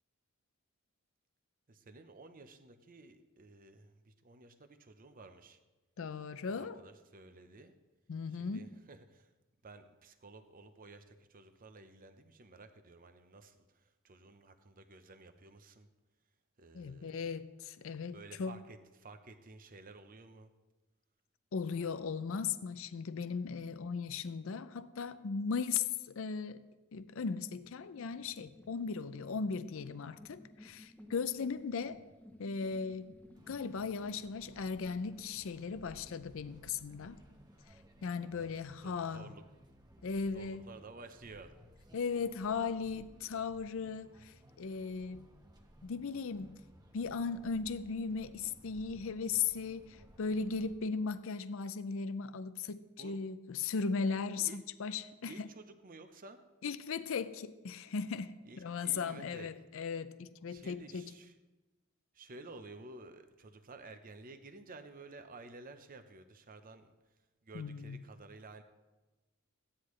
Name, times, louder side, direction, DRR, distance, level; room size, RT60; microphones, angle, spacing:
voice 1, 1.7-5.6 6.5-7.7 8.3-9.3 9.6-15.9 16.6-17.3 18.1-20.5 38.4-38.5 38.8-39.4 40.3-41.6 53.0-53.2 54.4-54.6 55.3-56.4 58.4-59.5 60.5-61.3 62.1-66.9 67.4-68.6, right 3 dB, 40° right, 9 dB, 0.8 m, -53 dB
voice 2, 6.0-6.8 8.1-8.7 16.7-18.6 21.5-26.6 26.9-32.0 32.4-33.1 33.5-37.2 38.0-39.3 40.0-40.7 41.9-45.3 45.8-46.6 46.9-55.5 56.6-61.0 67.5-68.0, left 5 dB, 70° left, 13 dB, 0.5 m, -37 dB
sound 1, 27.6-37.6, equal, 10° left, 0.8 m, -58 dB
sound 2, 33.3-50.7, equal, 20° right, 1.0 m, -59 dB
15.0 x 9.9 x 3.2 m, 1.1 s
head